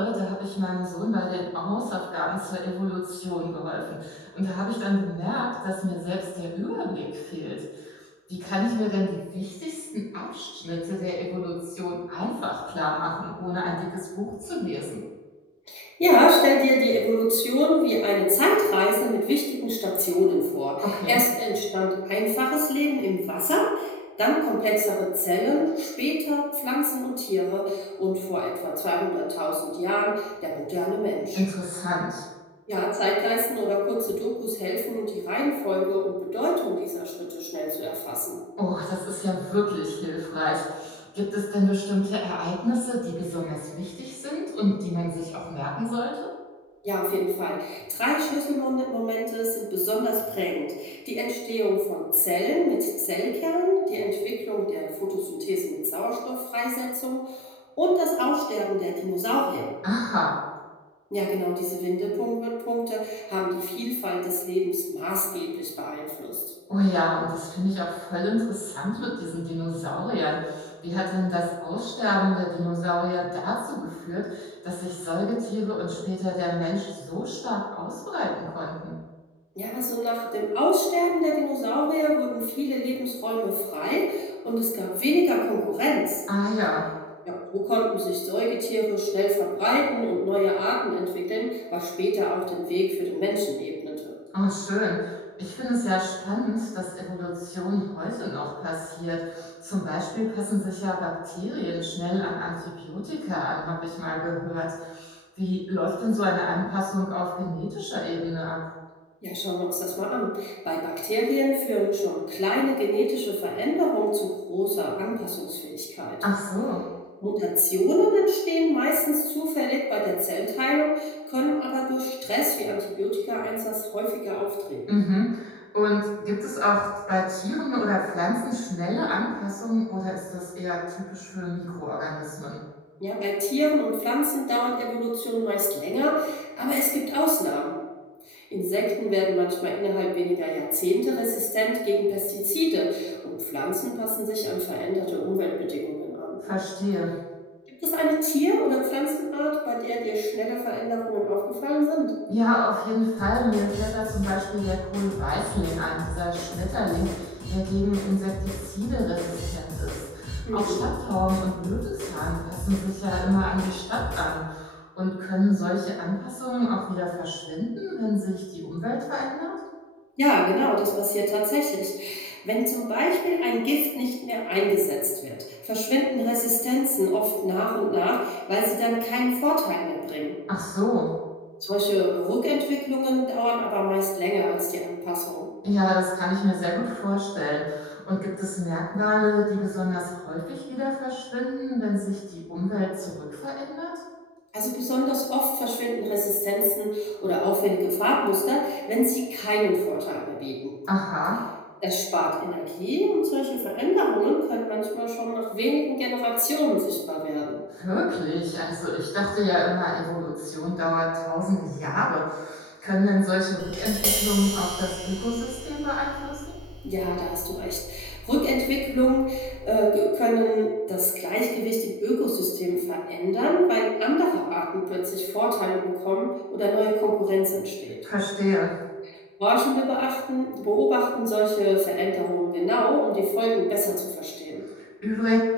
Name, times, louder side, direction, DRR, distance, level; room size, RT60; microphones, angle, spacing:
voice 1, 0.0-8.0 8.3-15.0 20.8-21.2 31.3-32.3 38.6-46.3 59.8-60.4 66.7-78.9 86.3-86.8 94.3-108.6 116.2-116.8 124.9-132.6 146.4-147.1 152.3-169.5 180.5-181.1 185.6-193.9 200.9-201.4 207.7-216.5 228.0-228.7 234.6-235.4, left 1 dB, 60° left, -8 dB, 1.3 m, -27 dB
voice 2, 15.7-31.4 32.7-38.4 46.8-59.7 61.1-66.4 79.6-86.1 87.2-94.1 109.2-116.2 117.2-124.8 133.0-137.7 138.3-146.4 147.8-152.1 160.4-160.8 170.2-180.4 181.6-185.5 194.5-200.7 201.8-207.6 216.8-228.0 229.4-234.6, left 1 dB, 35° left, -3 dB, 0.6 m, -25 dB
sound 1, 153.2-164.3, equal, 90° left, 1.1 m, -33 dB
Tap, 213.6-219.7, right 1 dB, 10° right, 0.5 m, -33 dB
3.0 x 2.5 x 3.1 m, 1.3 s
head